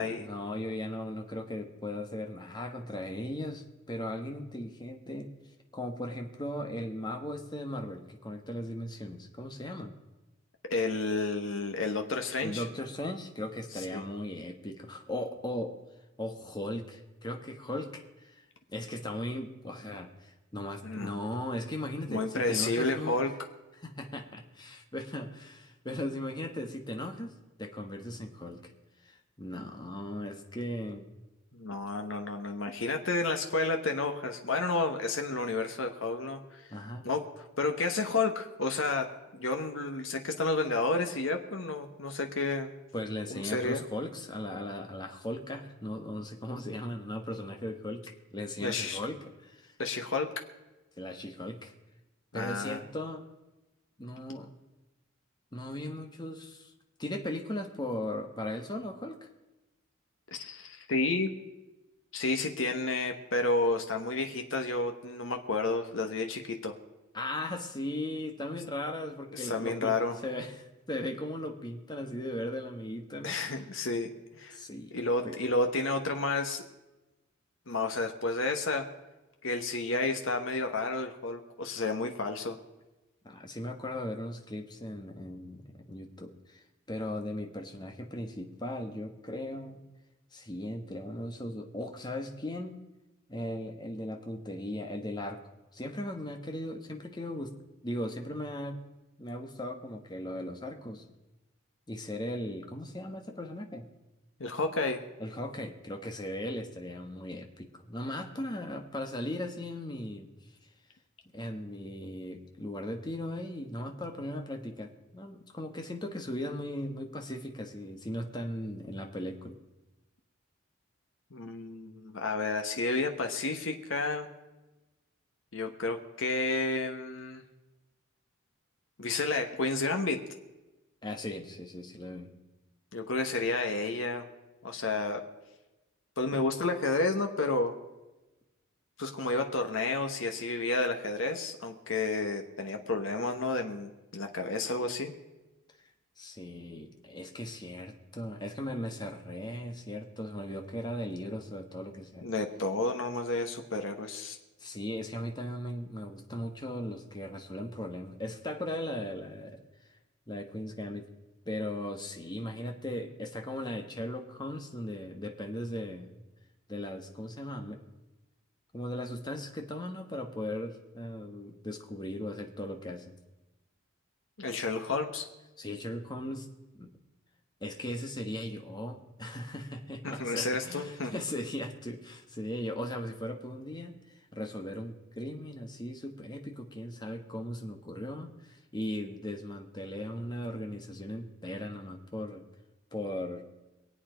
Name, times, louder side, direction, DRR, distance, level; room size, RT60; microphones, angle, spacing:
voice 1, 0.0-5.3 5.7-9.9 12.4-15.8 16.2-18.4 18.7-23.2 23.8-27.3 27.6-28.7 29.0-31.1 36.7-37.1 42.9-49.7 51.0-51.7 52.3-53.2 54.0-54.5 55.5-56.7 57.0-59.3 67.1-73.4 74.5-75.0 75.2-75.4 83.2-89.8 90.3-92.8 93.3-97.5 97.8-98.8 99.2-101.1 101.9-103.9 105.2-110.3 111.3-119.6 131.0-132.3 136.3-136.4 146.2-152.3 154.6-159.6 159.8-160.0 160.3-161.1 161.4-166.2 166.7-167.8 168.7-173.2 175.6-176.5 176.8-176.9 177.6-184.0 184.3-192.5 192.9-193.4, left 1 dB, 20° left, 4 dB, 1.3 m, -38 dB
voice 2, 10.7-12.6 13.7-14.0 20.8-21.1 22.1-23.3 31.5-36.7 37.0-37.2 37.6-42.7 43.3-43.8 48.6-49.0 49.8-50.3 52.3-52.8 60.3-61.3 62.1-66.7 69.3-70.2 73.2-74.1 74.4-74.6 74.9-76.6 77.7-78.9 79.4-82.6 104.4-105.0 121.3-124.3 125.5-127.4 129.0-130.2 132.9-134.3 134.6-135.2 136.2-137.7 139.0-145.1 152.2-154.4 174.4-175.3 180.0-181.1, left 3 dB, 70° left, 5 dB, 1.1 m, -31 dB
23.0 x 8.6 x 5.0 m, 1.1 s
head